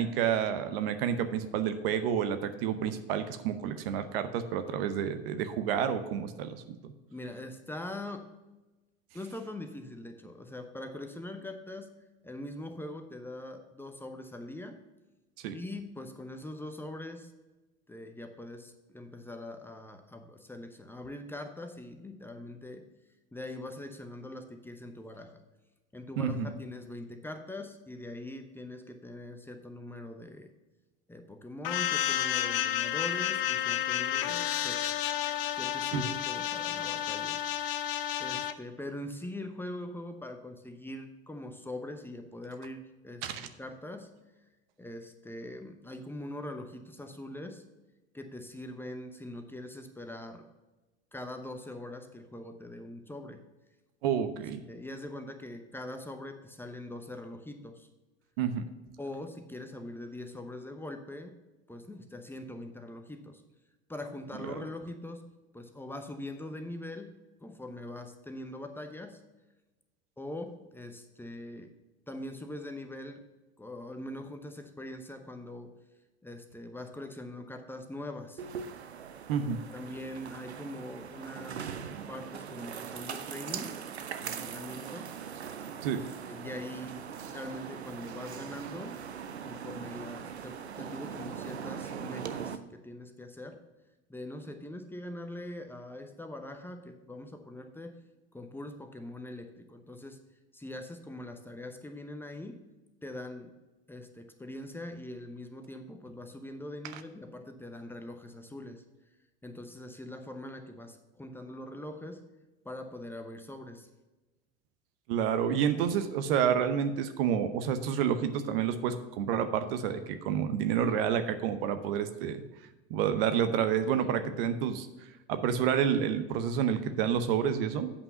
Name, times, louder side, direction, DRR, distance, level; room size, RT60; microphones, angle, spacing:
voice 1, 0.0-6.5 15.4-15.6 26.2-26.5 35.9-36.0 43.2-43.5 54.0-54.6 58.4-58.6 64.5-64.6 79.3-79.6 85.8-86.0 115.1-122.4 122.9-124.9 125.3-127.9, right 8 dB, 65° right, 10 dB, 0.8 m, -29 dB
voice 2, 7.1-8.4 9.1-11.9 12.2-14.8 15.5-17.3 17.9-22.8 23.3-25.4 25.9-30.5 31.1-35.1 35.6-37.4 38.2-44.1 44.8-47.6 48.1-50.5 51.1-53.4 54.7-57.9 59.0-61.4 61.7-63.4 63.9-67.1 67.4-69.2 70.2-71.7 72.1-73.3 73.6-75.8 76.2-78.4 79.7-81.7 82.1-83.8 84.2-85.1 85.9-89.0 89.4-93.6 94.1-98.0 98.3-100.2 100.5-102.7 103.0-103.5 103.9-108.8 109.4-112.3 112.6-113.9, left 1 dB, 5° left, 6 dB, 0.9 m, -42 dB
sound 1, 31.6-38.5, left 11 dB, 60° left, 0.6 m, -31 dB
sound 2, 78.4-92.6, right 7 dB, 90° right, 0.5 m, -41 dB
8.4 x 5.4 x 5.6 m, 1.1 s
hypercardioid pair, 80°, 32 cm